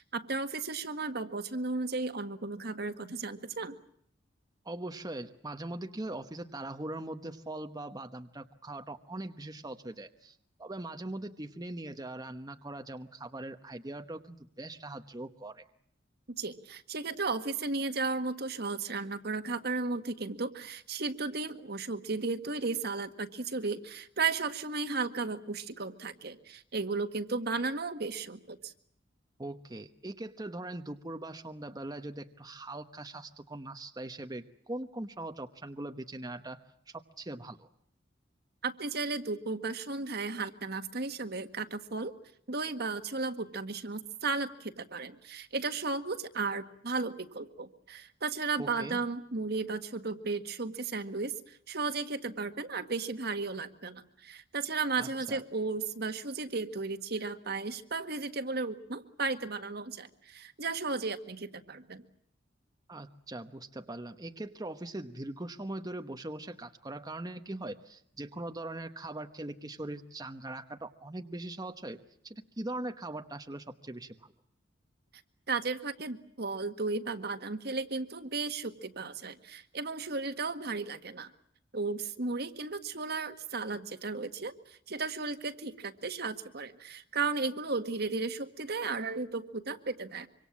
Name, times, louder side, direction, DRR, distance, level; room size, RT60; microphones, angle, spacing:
voice 1, 0.0-3.7 16.4-28.7 38.6-42.1 42.5-62.0 75.5-81.3 81.7-90.3, right 4 dB, 60° right, 8 dB, 1.7 m, -34 dB
voice 2, 4.6-15.6 29.4-36.6 36.9-37.7 48.6-49.0 55.0-55.4 62.9-72.0 72.2-74.3, right 2 dB, 20° right, 6 dB, 1.0 m, -41 dB
25.5 x 25.0 x 7.4 m, 0.70 s
head